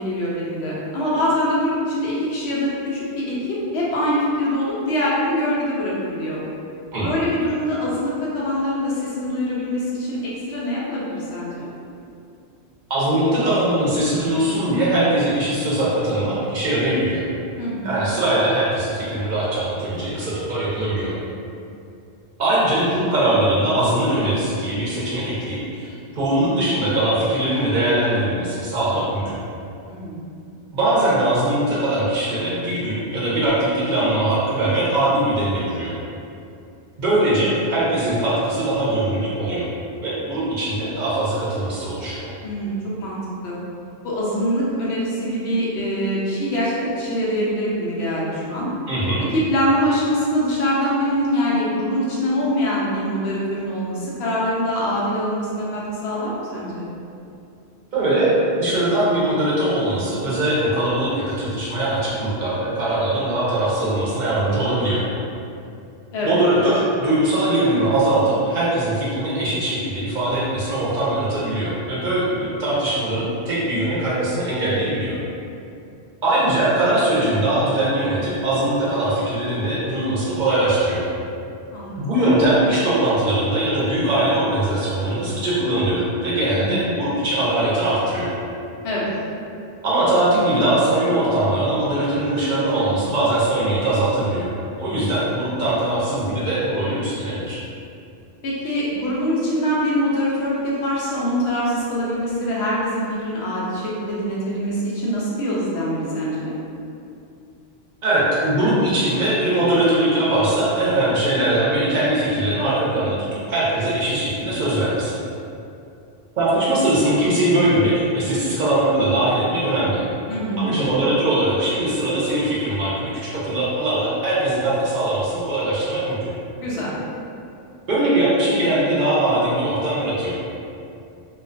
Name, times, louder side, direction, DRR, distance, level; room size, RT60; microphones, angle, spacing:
voice 1, 0.0-6.4 7.0-11.7 17.6-17.9 29.9-30.3 37.3-37.5 42.4-43.2 43.4-43.6 44.0-48.7 49.3-56.9 66.1-66.3 81.7-82.0 86.5-86.9 88.8-89.1 98.4-106.5 120.3-120.7 126.6-126.9, equal, 85° left, -6 dB, 0.9 m, -24 dB
voice 2, 12.9-17.2 17.8-21.1 22.4-29.4 30.7-35.9 37.0-39.7 40.0-42.3 48.9-49.3 57.9-65.1 66.2-75.2 76.2-81.0 82.0-88.3 89.8-94.5 94.8-97.6 108.0-113.2 113.5-115.1 116.3-120.0 120.6-126.3 127.9-130.4, right 1 dB, 55° right, -8 dB, 0.7 m, -21 dB
2.4 x 2.2 x 2.5 m, 2.5 s
omnidirectional pair, 1.0 m